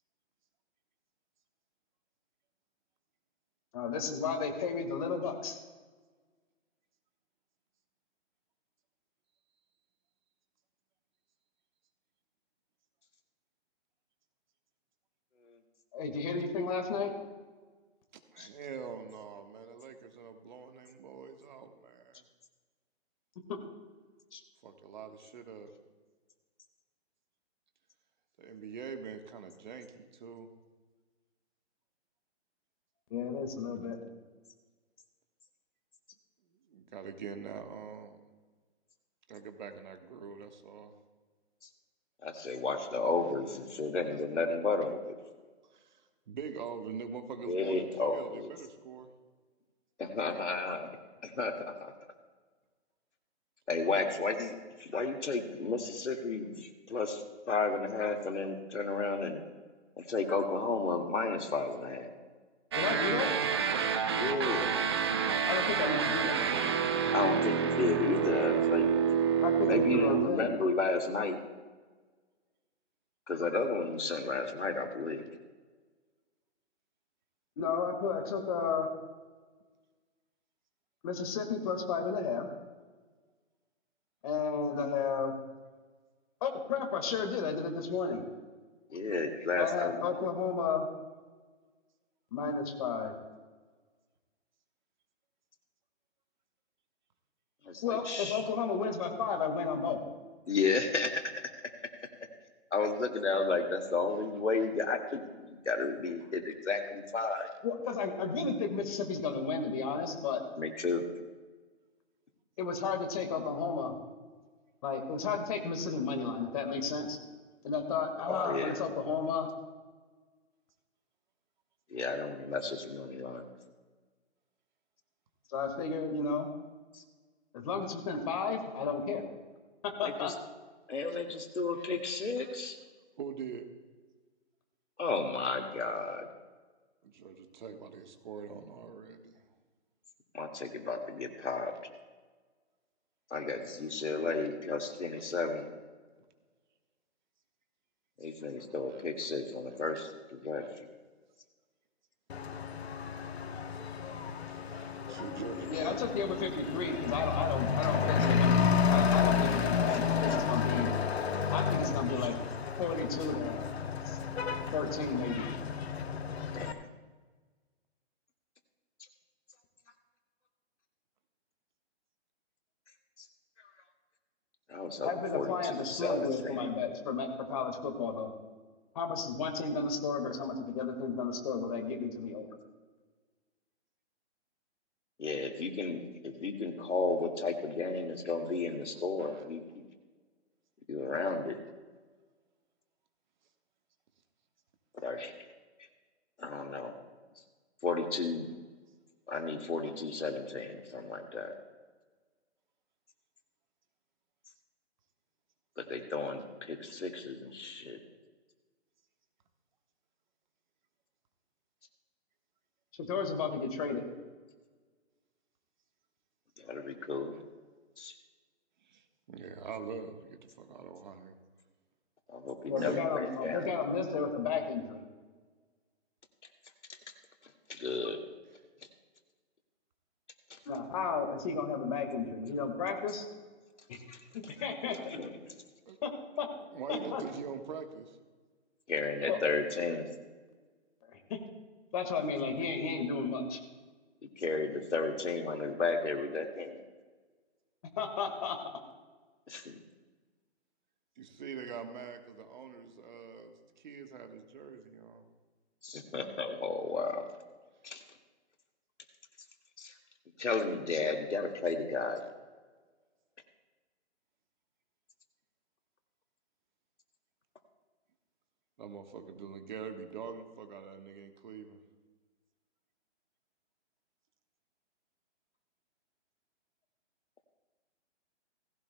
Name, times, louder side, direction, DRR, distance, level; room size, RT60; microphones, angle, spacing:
voice 1, 3.7-5.6 15.9-17.1 23.5-23.6 33.1-34.0 62.8-63.3 65.5-66.4 69.4-70.5 77.6-78.9 81.0-82.5 84.2-85.3 86.4-88.2 89.6-90.9 92.3-93.2 97.8-100.0 107.6-110.4 112.6-113.9 114.8-117.2 117.6-119.5 125.5-126.5 127.5-129.2 130.0-130.3 155.7-158.6 158.9-160.9 161.5-162.4 162.8-163.6 164.0-164.2 164.7-165.5 175.0-178.3 178.9-182.5 213.0-214.0 222.6-225.0 230.6-233.2 233.9-234.0 234.3-235.0 236.0-236.1 236.4-236.5 236.9-237.2 239.3-239.4 241.9-243.6 248.0-248.6, left 5 dB, 30° left, 5 dB, 1.7 m, -33 dB
voice 2, 18.1-22.2 24.6-25.7 28.4-30.5 36.7-38.2 39.3-40.9 45.7-49.1 131.1-131.2 131.7-131.8 133.2-133.7 137.0-139.4 148.9-149.0 149.9-150.0 154.4-156.0 158.0-158.5 189.2-189.4 218.8-221.3 222.8-223.0 235.9-236.0 236.7-238.2 251.2-255.2 268.8-271.8, right 6 dB, 40° right, 6 dB, 1.3 m, -44 dB
voice 3, 42.2-45.2 47.4-48.5 50.0-51.0 51.2-51.9 53.7-59.4 60.0-62.1 64.2-64.7 67.1-68.9 69.7-71.4 73.3-75.3 88.9-90.2 97.6-98.4 100.5-101.2 102.7-107.5 110.6-111.1 118.3-118.8 121.9-123.5 126.9-127.0 130.0-130.3 130.9-132.8 135.0-136.3 140.3-141.8 143.3-145.7 148.2-150.9 160.3-160.4 166.5-166.9 173.2-173.3 174.7-176.8 185.2-189.8 190.9-191.6 194.9-195.3 196.4-197.0 197.8-198.5 199.3-201.5 205.8-208.0 216.6-217.4 218.0-218.1 222.3-224.0 227.7-228.2 230.5-230.6 233.9-234.2 234.8-235.3 238.9-240.1 244.4-246.8 249.5-249.8 255.8-257.3 257.8-258.0 259.8-259.9 260.4-262.2, left 3 dB, 90° left, 3 dB, 2.0 m, -33 dB
sound 1, 62.7-70.3, right 7 dB, 25° right, 0.6 m, -28 dB
Truck / Accelerating revving vroom, 152.3-166.7, left 6 dB, 60° left, 1.0 m, -31 dB
18.0 x 16.5 x 2.2 m, 1.4 s
hypercardioid pair, 155°, 35 cm